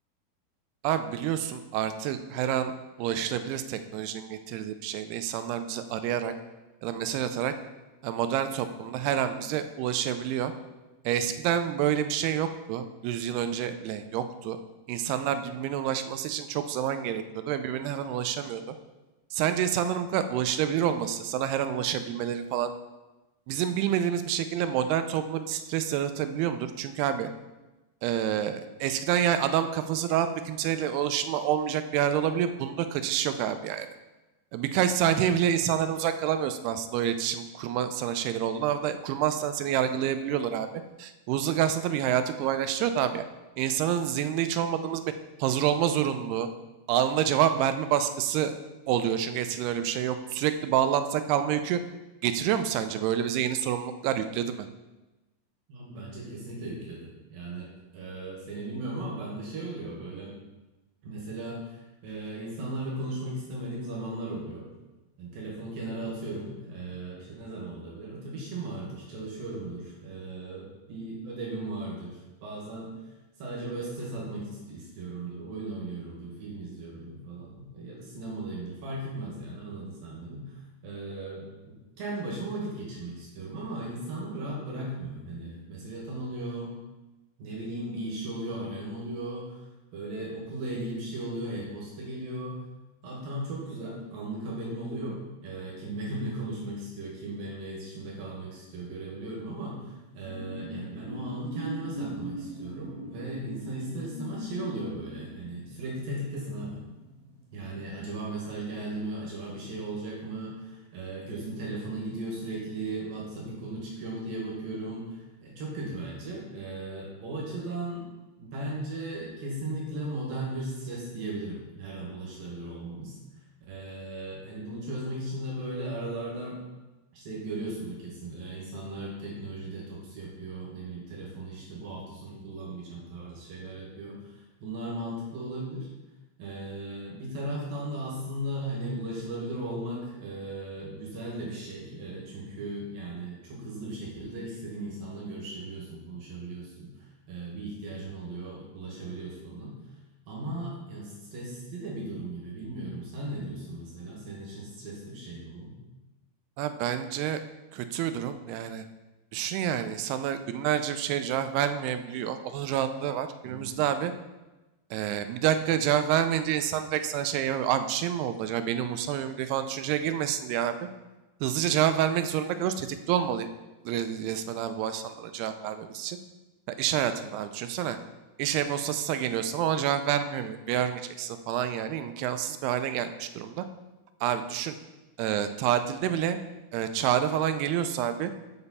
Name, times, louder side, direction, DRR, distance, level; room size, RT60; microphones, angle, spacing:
voice 1, 0.8-2.7 3.0-6.3 6.8-7.5 8.0-10.5 11.1-14.6 14.9-18.6 19.3-22.7 23.5-27.3 28.0-33.9 34.5-40.7 41.0-43.3 43.6-45.1 45.4-46.5 46.9-48.5 48.9-51.8 52.2-54.7 156.6-157.4 157.7-158.8 159.3-164.1 164.9-170.9 171.4-173.5 173.9-176.2 176.7-178.0 178.4-183.7 184.2-184.7 185.2-186.4 186.7-188.3, right 10 dB, 90° right, 10 dB, 2.6 m, -28 dB
voice 2, 55.7-60.3 61.0-64.7 65.2-72.9 73.4-80.5 80.8-86.7 87.4-89.6 89.9-92.6 93.0-106.8 107.5-118.0 118.4-123.2 123.7-126.6 127.1-135.9 136.4-146.9 147.3-149.8 150.3-155.8 163.4-163.8, right 2 dB, 70° right, -3 dB, 3.2 m, -37 dB
sound 1, 99.3-108.3 108.7-108.9, equal, 35° right, 2.5 m, -41 dB
7.9 x 6.9 x 4.1 m, 1.1 s
omnidirectional pair, 4.5 m